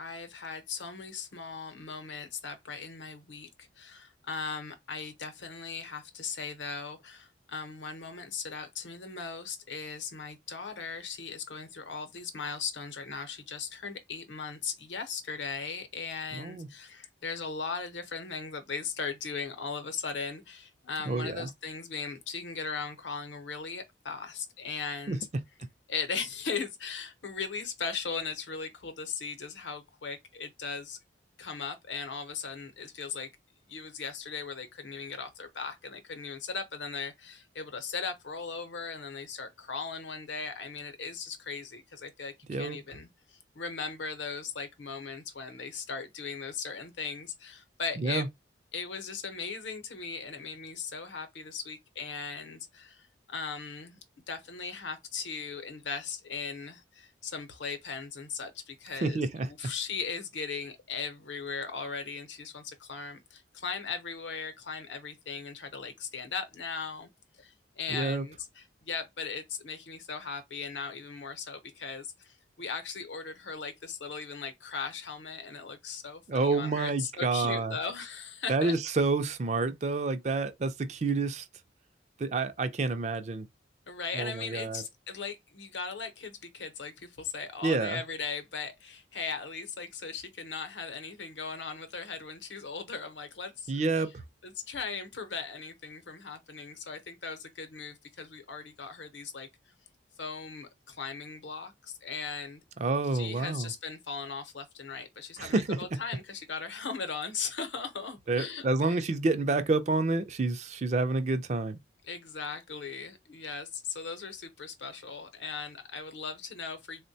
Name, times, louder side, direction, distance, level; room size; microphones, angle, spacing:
voice 1, 0.0-3.5 3.8-25.3 25.9-31.0 31.4-33.3 33.7-48.3 48.7-54.0 54.3-67.1 67.4-78.8 83.9-94.1 94.4-99.5 100.2-102.6 103.1-109.0 112.0-117.1, left 5 dB, 85° left, 0.7 m, -38 dB
voice 2, 16.3-16.7 21.1-21.5 25.1-25.2 42.5-42.8 48.0-48.3 59.0-59.5 67.9-68.2 76.3-77.8 78.5-81.5 82.2-83.5 84.1-84.8 87.6-88.0 93.7-94.1 102.8-103.7 105.4-105.8 108.3-111.8, right 3 dB, 40° right, 0.4 m, -29 dB
3.6 x 2.1 x 2.7 m
head